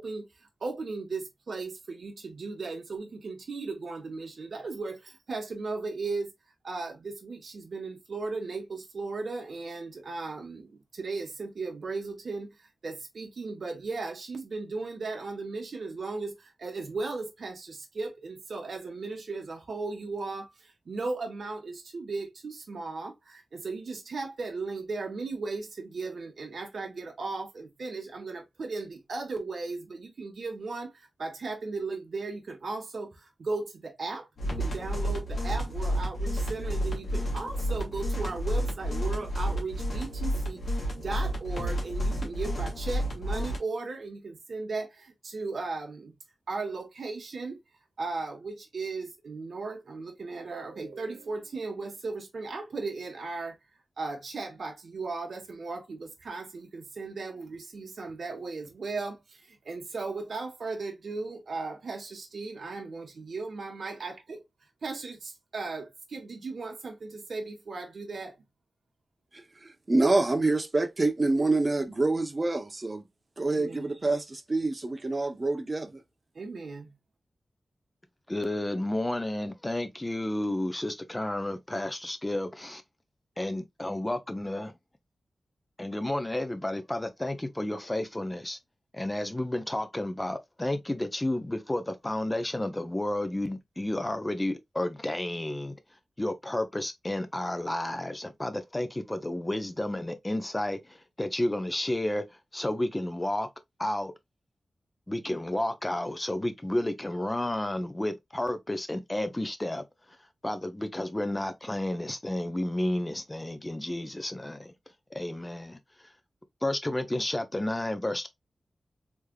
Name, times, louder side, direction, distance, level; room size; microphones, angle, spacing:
voice 1, 0.0-6.3 6.6-40.6 41.0-46.1 46.5-47.6 48.0-53.6 54.0-64.4 64.8-68.4 73.5-74.0 76.3-77.0, right 3 dB, 65° right, 1.0 m, -36 dB
sound 1, 34.4-43.6, equal, 60° left, 1.4 m, -30 dB
voice 2, 69.9-73.0 73.4-75.9, right 2 dB, 30° right, 0.6 m, -26 dB
voice 3, 78.3-82.8 83.4-84.7 85.8-88.6 88.9-95.8 96.2-102.2 102.5-103.5 103.8-104.1 105.1-109.8 110.4-114.7 115.1-115.8 116.6-118.3, left 1 dB, 15° left, 0.6 m, -31 dB
3.4 x 3.2 x 2.2 m
wide cardioid pair, 95°, 0 cm